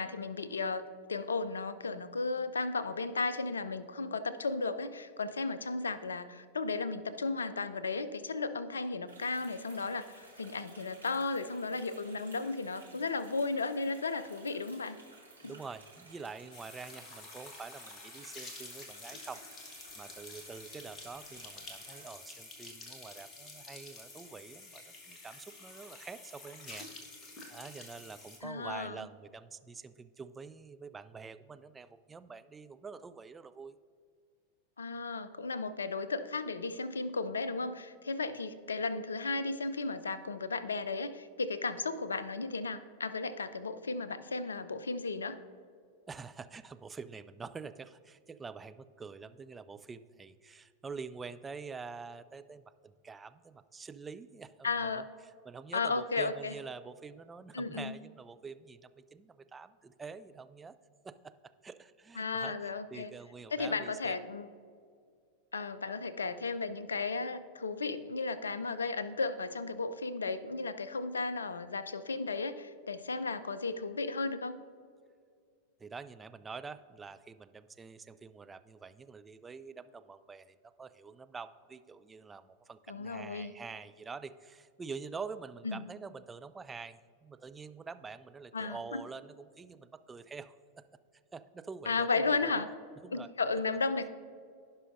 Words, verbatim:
thì mình bị, ờ, tiếng ồn nó, kiểu, nó cứ vang vọng ở bên tai cho nên là mình cũng không có tập trung được ấy. Còn xem ở trong rạp là lúc đấy là mình tập trung hoàn toàn vào đấy ấy, cái chất lượng âm thanh thì nó cao này, xong đó là hình ảnh thì nó to, rồi xong đó là hiệu ứng đám đông thì nó cũng rất là vui nữa, nên nó rất là thú vị, đúng không bạn? Đúng rồi, với lại ngoài ra nha, mình cũng hông phải là mình chỉ đi xem phim với bạn gái không, mà từ từ cái đợt đó khi mà mình cảm thấy, ờ, xem phim ở ngoài rạp nó nó hay và nó thú vị lắm, và nó cảm xúc nó rất là khác so với ở nhà. Á, cho nên là cũng có vài À. lần người ta đi xem phim chung với với bạn bè của mình nữa nè, một nhóm bạn đi cũng rất là thú vị, rất là vui. À, cũng là một cái đối tượng khác để đi xem phim cùng đấy, đúng không? Thế vậy thì cái lần thứ hai đi xem phim ở rạp cùng với bạn bè đấy ấy, thì cái cảm xúc của bạn nó như thế nào? À, với lại cả cái bộ phim mà bạn xem là bộ phim gì nữa? Bộ phim này mình nói ra chắc là chắc là bạn mắc cười lắm, tức nghĩa là bộ phim này nó liên quan tới, a, tới tới mặt tình cảm, tới mặt sinh lý, mình hông À, mình hông nhớ à, tên ô bộ kê, phim, ô coi kê. như là bộ phim nó nói nôm Ừm, na ừm. giống là bộ phim cái gì năm mươi chín, năm mươi tám tư thế gì đó hông nhớ. Đó, À, rồi, ô đi, kê. ơ, nguyên một Thế thì đám bạn đi có xem. thể, ừm, ờ, bạn có thể kể thêm về những cái, a, thú vị cũng như là cái mà gây ấn tượng ở trong cái bộ phim đấy, cũng như là cái không gian ở rạp chiếu phim đấy ấy, để xem là có gì thú vị hơn được không? Thì đó, như nãy mình nói đó, là khi mình đem xem xem phim ngoài rạp như vậy, nhất là đi với đám đông bạn bè thì nó có hiệu ứng đám đông. Ví dụ như là một cái phân cảnh Đúng hài rồi. hài gì đó đi, ví dụ như đối với mình, mình cảm thấy Ừm. nó bình thường, nó hông có hài, nhưng mà tự nhiên có đám bạn mình nó lại cười À. ồ lên, nó cũng khiến cho mình mắc cười theo. Nó thú vị À, là vậy thú vị luôn á bởi vì hả? đúng rồi. Hiệu ứng đám đông này.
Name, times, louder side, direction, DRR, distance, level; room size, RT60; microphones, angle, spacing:
voice 1, 0.0-15.0 15.4-15.5 28.4-29.0 34.8-45.4 54.6-55.1 55.7-56.5 57.5-57.9 62.2-63.1 63.5-64.5 65.5-74.6 82.9-83.6 85.6-85.9 88.5-89.0 91.9-92.7 93.1-94.1, left 3 dB, 70° left, 14 dB, 0.4 m, -34 dB
sound 1, 9.1-22.1, right 3 dB, 85° right, 1.8 m, -56 dB
voice 2, 15.4-19.4 20.0-27.1 27.5-33.8 46.1-60.8 61.0-61.3 61.6-62.6 62.9-64.2 75.8-90.6 91.3-92.7 93.0-93.3, right 5 dB, 15° right, 11 dB, 0.3 m, -46 dB
sound 2, 16.5-28.4, left 3 dB, 25° left, 1.3 m, -49 dB
15.5 x 5.6 x 2.6 m, 2.2 s
figure-of-eight pair, 90°, 0 cm